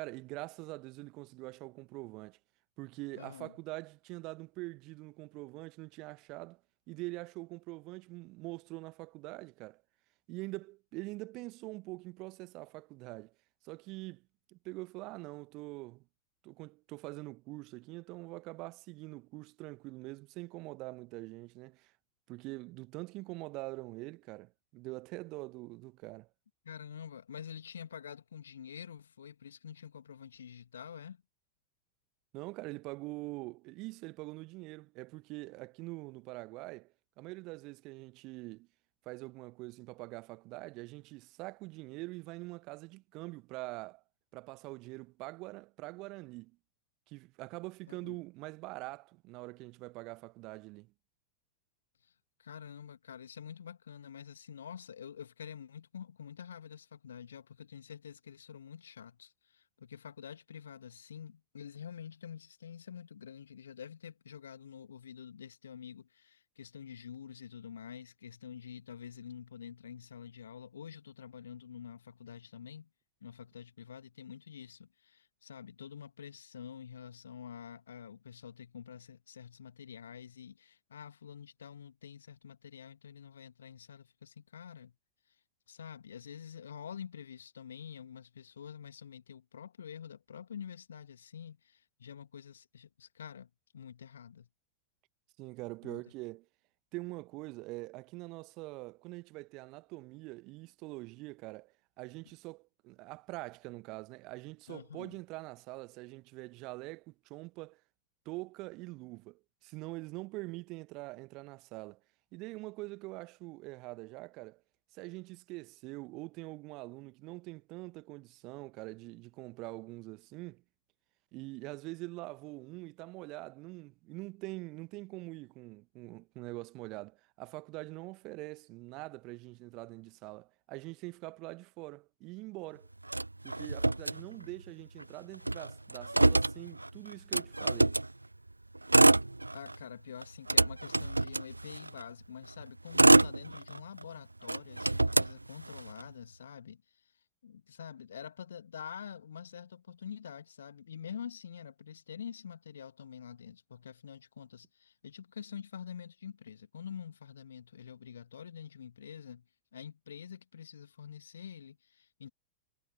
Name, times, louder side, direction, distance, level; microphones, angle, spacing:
voice 1, 0.0-2.4 2.8-6.6 6.9-9.8 10.3-13.3 13.6-14.2 14.5-16.0 16.4-21.9 22.3-26.3 32.3-36.9 37.2-38.7 39.0-44.0 44.3-46.5 47.1-50.9 95.4-96.4 96.9-107.8 108.2-112.0 112.3-114.6 114.9-120.6 121.3-132.9 133.4-138.0, right 23 dB, 40° right, 1.5 m, -44 dB
voice 2, 3.2-3.5 26.6-31.2 47.9-48.2 52.0-52.1 52.4-72.9 73.2-84.9 85.7-94.5 95.8-96.0 104.7-105.2 139.5-147.1 147.4-159.5 159.7-162.3, left 8 dB, 65° left, 2.0 m, -47 dB
Motor vehicle (road), 133.1-134.7 135.0-135.1 135.3-138.1 138.7-139.8 140.2-142.0 142.6-144.0 144.4-146.0, right 2 dB, 85° right, 0.7 m, -26 dB
figure-of-eight pair, 90°, 0 cm